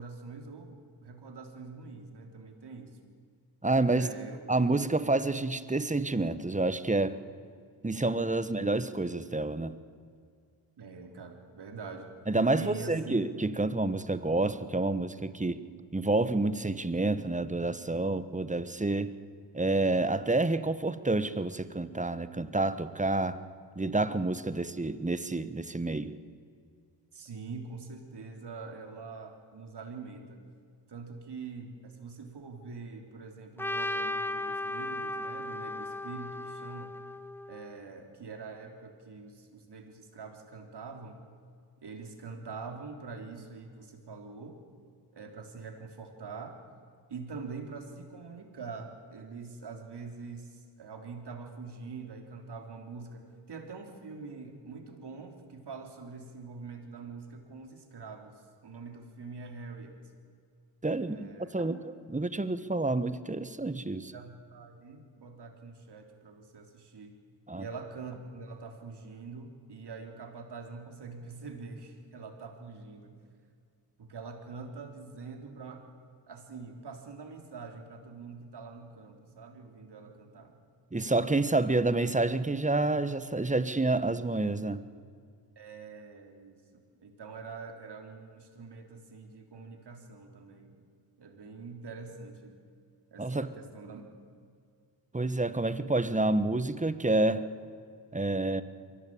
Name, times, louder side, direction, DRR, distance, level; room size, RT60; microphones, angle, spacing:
voice 1, 0.0-3.0 3.9-4.4 10.8-12.1 12.5-13.2 27.1-30.4 30.9-36.9 37.5-41.2 41.8-44.6 45.1-46.6 47.1-60.0 61.0-61.7 64.1-67.1 67.5-73.2 74.0-75.9 76.3-80.5 85.6-90.8 91.2-92.6 93.1-94.0, right 4 dB, 65° right, 4 dB, 3.6 m, -44 dB
voice 2, 3.6-4.1 4.5-7.2 7.8-9.7 12.3-15.6 15.9-19.1 19.5-23.4 23.8-26.1 60.8-61.8 62.1-64.1 67.5-67.6 80.9-84.8 93.2-93.5 95.1-97.4 98.1-98.6, right 2 dB, 15° right, 13 dB, 1.3 m, -28 dB
Trumpet, 33.6-37.7, left 1 dB, 5° left, 1.1 m, -36 dB
23.0 x 16.5 x 8.7 m, 2.2 s
cardioid pair, 55°, 43 cm